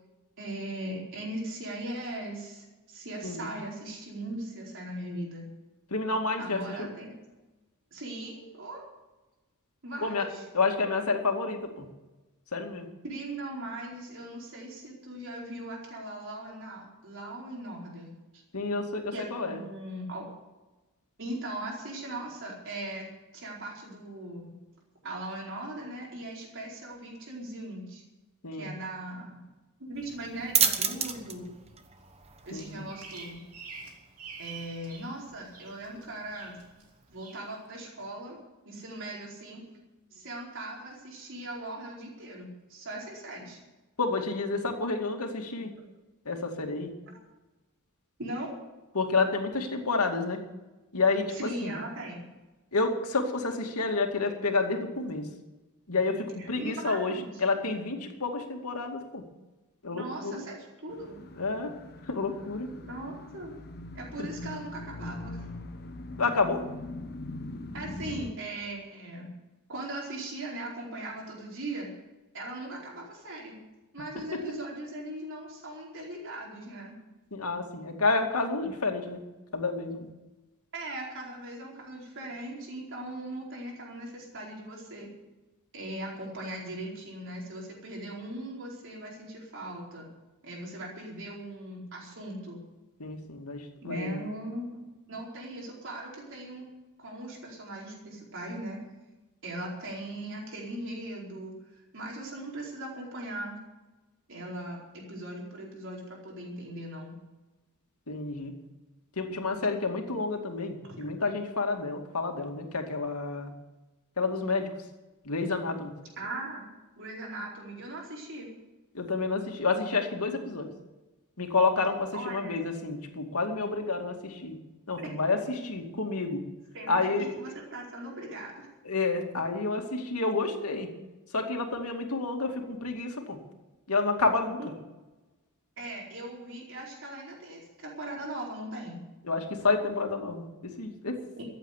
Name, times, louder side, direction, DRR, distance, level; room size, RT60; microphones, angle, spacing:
voice 1, 0.4-5.4 6.4-7.1 7.9-8.8 9.8-10.4 13.0-18.4 19.1-20.3 21.2-24.5 25.0-28.0 28.5-29.4 29.8-31.5 32.5-33.4 34.4-36.6 37.1-38.4 38.6-39.6 40.1-43.6 47.1-47.2 48.2-48.6 51.3-52.3 56.4-57.3 59.9-61.2 62.9-63.5 63.9-65.5 67.7-69.3 69.7-71.9 72.3-73.6 73.9-76.9 80.7-85.1 85.7-90.1 90.4-92.6 93.8-94.7 95.1-96.6 97.0-98.8 99.4-103.5 104.3-107.1 110.8-111.0 116.2-116.7 117.0-118.5 122.1-122.5 125.0-125.1 126.7-128.7 134.6-134.7 135.8-139.0 141.4-141.5, right 1 dB, 60° right, -3 dB, 4.6 m, -39 dB
voice 2, 5.9-6.9 10.0-10.3 10.5-11.9 12.5-12.9 18.5-19.6 28.4-28.7 32.5-32.9 44.0-45.7 46.3-46.9 48.9-50.4 50.9-51.7 52.7-55.3 55.9-59.2 59.8-60.4 61.4-61.7 62.1-62.7 64.2-64.3 66.2-66.6 77.3-79.2 79.5-80.1 93.0-94.2 108.1-108.5 109.2-113.5 114.2-114.8 115.2-115.9 118.9-120.7 121.4-124.6 124.9-126.4 126.9-127.6 128.8-130.9 131.3-133.4 133.9-134.6 139.2-141.2, left 3 dB, 85° left, 3 dB, 2.3 m, -29 dB
sound 1, 29.9-37.2, right 7 dB, 30° right, 1.2 m, -35 dB
Bird vocalization bird call bird song, 32.6-35.1 35.4-36.0 36.3-36.9 37.2-37.5, right 5 dB, 85° right, 2.9 m, -46 dB
sound 2, 60.9-68.3, left 2 dB, 45° left, 1.2 m, -41 dB
14.5 x 8.3 x 9.7 m, 1.1 s
head